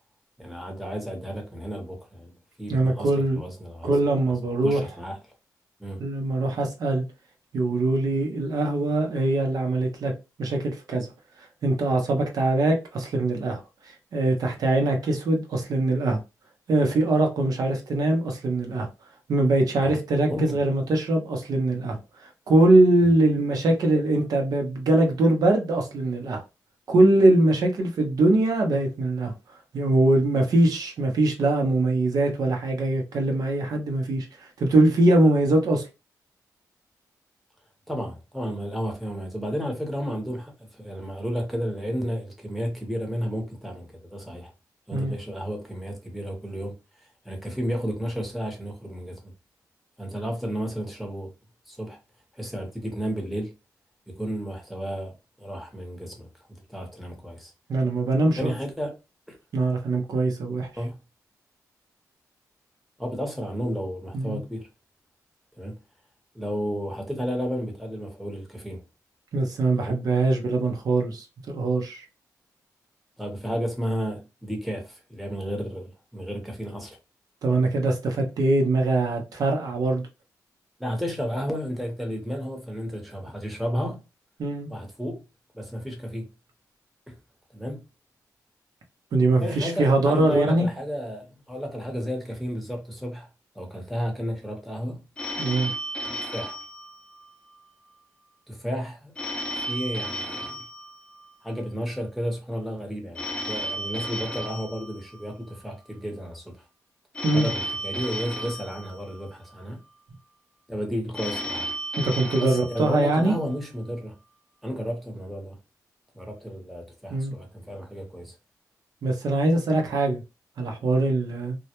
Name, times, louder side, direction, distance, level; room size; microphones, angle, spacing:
voice 1, 0.4-3.1 3.4-3.9 4.6-5.2 5.8-6.0 19.8-20.0 20.3-20.6 23.0-23.1 37.9-44.5 44.9-46.7 47.0-49.3 50.0-51.3 51.7-52.0 52.3-53.5 54.1-57.5 58.4-58.9 59.3-59.4 60.8-61.0 63.0-64.7 65.6-65.8 66.3-68.8 69.8-70.0 73.2-77.0 80.8-84.0 84.7-85.2 85.5-86.3 87.1-87.2 87.5-87.8 89.4-93.3 93.5-95.0 96.1-96.6 98.5-99.1 99.7-100.6 101.4-106.6 107.3-109.8 110.7-111.7 112.4-114.2 114.6-115.6 116.1-118.4, equal, ahead, 0.9 m, -32 dB
voice 2, 2.7-3.4 3.8-4.9 6.0-7.0 7.5-10.1 10.4-11.1 11.4-16.2 16.7-18.9 19.3-26.4 26.9-29.3 29.7-35.9 44.9-45.1 57.7-58.5 59.5-60.7 64.1-64.4 69.3-72.1 77.4-80.0 84.4-84.7 89.1-90.7 95.4-95.7 107.2-107.5 112.0-113.4 117.1-117.3 119.0-120.2 120.6-121.6, right 2 dB, 70° right, 0.6 m, -22 dB
Telephone, 95.2-97.7 99.2-101.6 103.2-105.6 107.1-109.6 111.1-113.6, equal, 15° left, 0.6 m, -34 dB
2.1 x 2.0 x 2.8 m
cardioid pair, 75°, 7 cm